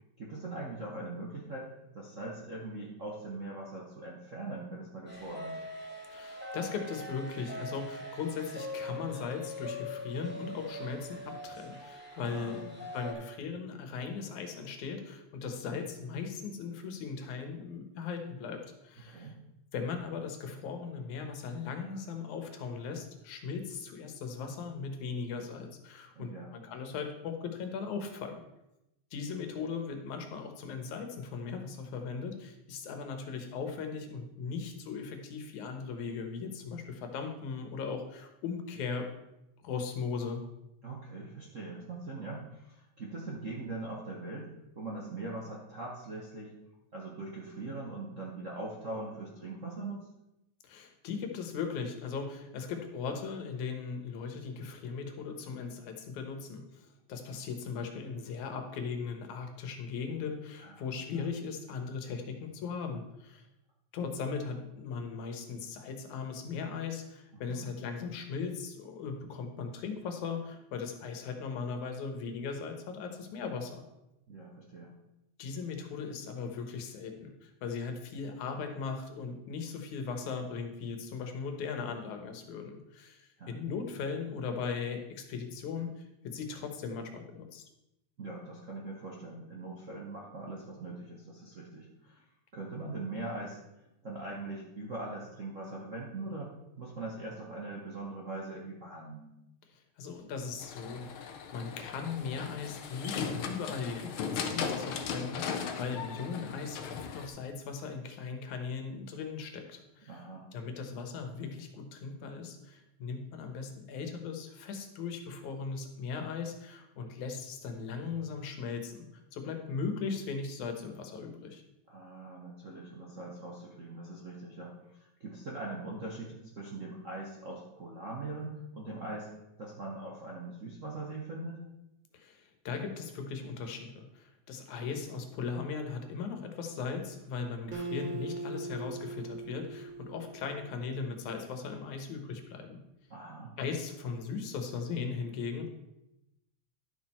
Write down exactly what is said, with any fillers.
Gibt es denn eigentlich auch eine Möglichkeit, das Salz irgendwie aus dem Meerwasser zu entfernen, wenn es mal gefroren ist? Das gibt es wirklich. Also grundsätzlich kann man Salz durch Gefrieren und auch Schmelzen abtrennen, weil Aha, beim Gefrieren reines Eis entsteht und das Salz meistens in flüssigen Teilen erhalten bleibt. okay. Wenn man aber das gefrorene Meerwasser langsam auftauen lässt, schmilzt zuerst das Wasser mit weniger Salz und man Ja. kann es halt auch getrennt dann auffangen. Diese Methode wird manchmal auch zum Entsalzen von Meerwasser verwendet, ist aber natürlich aufwendig und nicht so effektiv wie andere Wege, wie jetzt zum Beispiel Verdampfen oder auch Umkehrosmose. Okay, ich verstehe. Das macht Sinn, ja. Gibt es denn Gegenden auf der Welt, wo man das Meerwasser tatsächlich, also durch Gefrieren und dann wieder auftauen fürs Trinkwasser nutzt? Die gibt es wirklich. Also es gibt Orte, in denen Leute die Gefriermethode zum Entsalzen benutzen. Das passiert zum Beispiel in sehr abgelegenen arktischen Gegenden, wo es schwierig ist, andere Techniken zu haben. Dort sammelt hat man meistens salzarmes Meereis. Wenn es halt langsam schmilzt, äh, bekommt man Trinkwasser, weil das Eis halt normalerweise weniger Salz hat als das Meerwasser. Ja, verstehe. Diese Methode ist aber wirklich selten, weil sie halt viel Arbeit macht und nicht so viel Wasser bringt, wie jetzt zum Beispiel moderne Anlagen es würden. Ja. In Notfällen oder bei Expeditionen wird sie trotzdem manchmal benutzt. Ja, das kann ich mir vorstellen. In Notfällen macht man alles, was nötig ist, das ist richtig. Könnte man denn Meereis dann eigentlich überall als Trinkwasser verwenden oder muss man es erst auf eine besondere Weise irgendwie behandeln? Also das ist so, man kann Meereis nicht überall ins Trinkwasser verwenden, weil im jungen Eis oft noch Salzwasser in kleinen Kanälen drin steckt. Aha, Damit das Wasser wirklich gut trinkbar ist, nimmt man am besten älteres, fest durchgefrorenes Meereis und lässt es dann langsam schmelzen. So bleibt möglichst wenig Salz im Wasser übrig. ah, natürlich, um das Salz rauszukriegen, das ist richtig, ja. Gibt es denn einen Unterschied zwischen dem Eis aus Polarmeeren und dem Eis, das man auf einem Süßwassersee findet? Da gibt es wirklich Unterschiede. Das Eis aus Polarmeeren hat immer noch etwas Salz, weil beim Gefrieren nicht alles herausgefiltert wird und oft kleine Kanäle mit Salzwasser im Eis übrig bleiben. Aha, Eis von Süßwasserseen hingegen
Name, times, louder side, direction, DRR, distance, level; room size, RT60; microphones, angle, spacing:
voice 1, 0.2-1.7 1.9-5.6 12.1-12.8 19.0-19.4 26.1-26.5 40.8-44.5 44.7-46.5 46.9-50.1 60.6-61.3 67.3-67.7 74.3-74.9 83.4-83.5 88.2-92.2 92.5-93.6 94.0-99.3 110.1-110.5 121.9-129.3 129.6-131.6 143.1-143.6, right 2 dB, 50° right, -5 dB, 0.9 m, -41 dB
sound 1, 5.1-13.1, left 1 dB, 5° right, 1.7 m, -42 dB
voice 2, 6.1-12.6 12.9-19.3 19.7-28.4 29.1-39.1 39.6-40.4 50.6-63.4 63.9-73.8 75.4-87.7 100.0-110.2 110.5-121.6 132.1-142.8 143.6-145.7, left 5 dB, 90° left, 5 dB, 2.6 m, -38 dB
sound 2, 100.6-107.3, left 6 dB, 70° left, 1.2 m, -37 dB
Acoustic guitar, 137.7-141.2, right 2 dB, 90° right, 2.5 m, -40 dB
11.5 x 6.3 x 4.3 m, 0.90 s
omnidirectional pair, 3.3 m